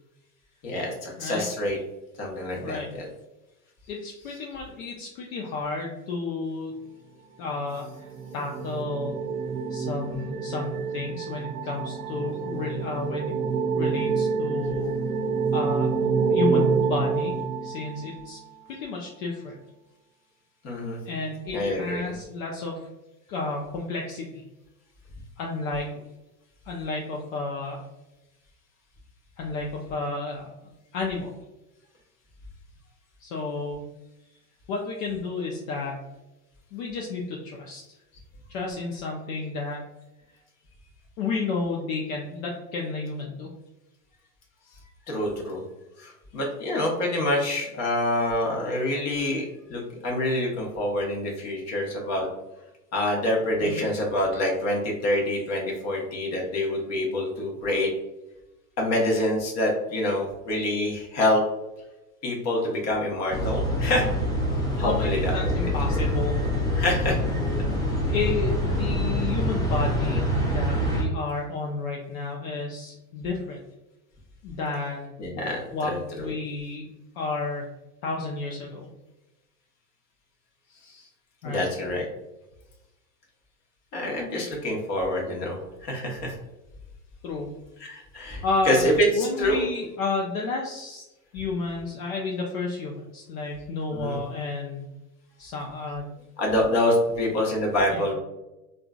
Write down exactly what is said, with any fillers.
Yeah, right? success rate, something like that. Right. Yes. It's pretty much it's pretty hard to uh tackle some some things when it comes to re- uh, when it relates to uh human body, since it's pretty much different Mm-hmm. and I it agree. has lots of uh, complexity, unlike unlike of uh unlike of uh animal. So what we can do is that we just need to trust trust in something that we know they can that can a human do. True, true. But you know, pretty much, uh, I really look. I'm really looking forward in the futures about uh, their Mhm. predictions about like twenty thirty, twenty forty, that they would be able to create a medicines that you know really help people to become immortal. Oh, I Hopefully, think that that's would be the case. impossible. Eh, the human body that we are on right now is different than Yeah, what true, true. we are thousand years ago, right? That's correct. I- I'm just looking forward, you know, True. because if Um, it's when true, we uh the last humans, I mean the first humans like mhm, Noah and some uh uh, th- those peoples in the yeah, Bible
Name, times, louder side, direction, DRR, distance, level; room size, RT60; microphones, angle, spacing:
voice 1, 0.6-1.8 2.2-3.1 20.6-21.0 21.5-22.1 45.1-45.6 46.0-52.3 52.9-57.9 58.8-61.4 62.2-64.1 64.8-66.0 66.7-67.2 75.2-76.3 80.8-81.0 81.4-82.0 83.9-86.4 87.8-89.6 93.9-94.2 96.4-98.1, left 1 dB, 35° left, -1 dB, 1.1 m, -26 dB
voice 2, 3.9-6.7 7.4-9.2 9.7-13.4 13.8-14.9 15.5-15.9 16.3-17.4 17.6-18.4 18.8-19.6 21.1-22.9 23.3-24.5 25.4-25.9 26.7-27.8 29.4-30.5 30.9-31.3 33.2-33.9 34.7-36.0 36.7-37.8 38.5-39.9 41.2-43.5 53.6-53.8 64.8-66.5 68.1-73.6 74.4-75.1 75.7-77.7 78.0-78.9 81.4-81.7 87.2-87.5 88.4-88.9 89.1-91.0 91.3-94.9 95.4-96.1 97.9-98.1, left 3 dB, 55° left, -1 dB, 0.7 m, -31 dB
sound 1, 7.6-18.3, right 5 dB, 60° right, 0.6 m, -27 dB
sound 2, 63.3-71.0, equal, 10° left, 0.4 m, -25 dB
3.6 x 2.4 x 2.3 m, 0.99 s
hypercardioid pair, 105°, 48 cm